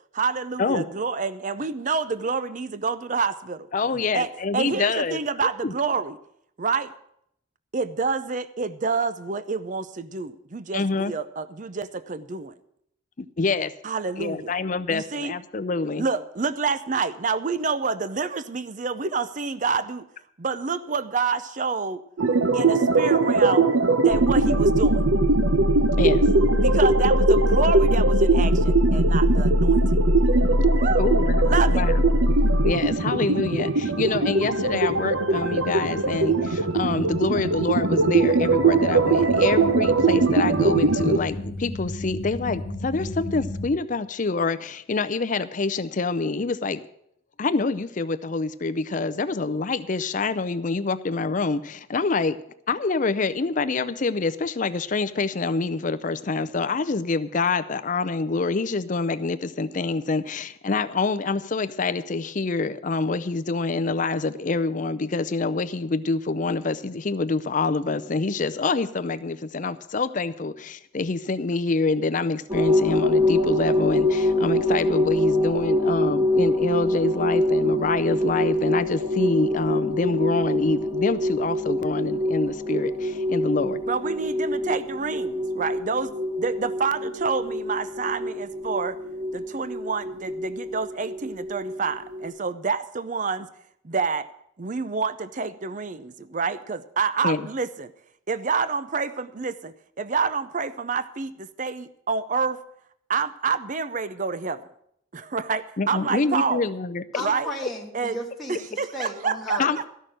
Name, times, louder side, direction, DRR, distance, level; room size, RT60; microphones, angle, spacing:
voice 1, 0.1-3.7 4.1-4.3 4.5-6.2 6.6-6.9 7.7-12.5 13.8-14.5 14.9-15.3 16.0-20.1 20.4-22.0 22.5-23.7 24.0-25.0 26.6-30.0 30.8-31.8 83.9-86.1 86.4-89.0 89.3-93.5 93.8-94.3 94.6-97.9 98.3-102.6 103.1-104.6 105.1-106.6 107.2-107.5 107.9-108.2 108.8-109.6, right 4 dB, 40° right, 13 dB, 0.6 m, -28 dB
voice 2, 3.7-5.7 10.7-11.1 13.2-13.7 14.2-16.1 26.0-26.2 31.0-32.0 32.6-46.8 47.4-52.4 52.7-83.8 97.2-97.5 105.8-107.2 109.6-109.8, left 3 dB, 40° left, 12 dB, 0.5 m, -26 dB
sound 1, 22.2-41.2, right 3 dB, 80° right, 0.9 m, -21 dB
sound 2, 24.1-43.7, left 1 dB, 65° left, 1.4 m, -26 dB
sound 3, 72.5-92.3, left 1 dB, 20° right, 2.7 m, -25 dB
voice 3, 107.1-109.7, left 1 dB, ahead, 0 dB, 1.5 m, -34 dB
13.5 x 6.4 x 8.9 m, 0.72 s
head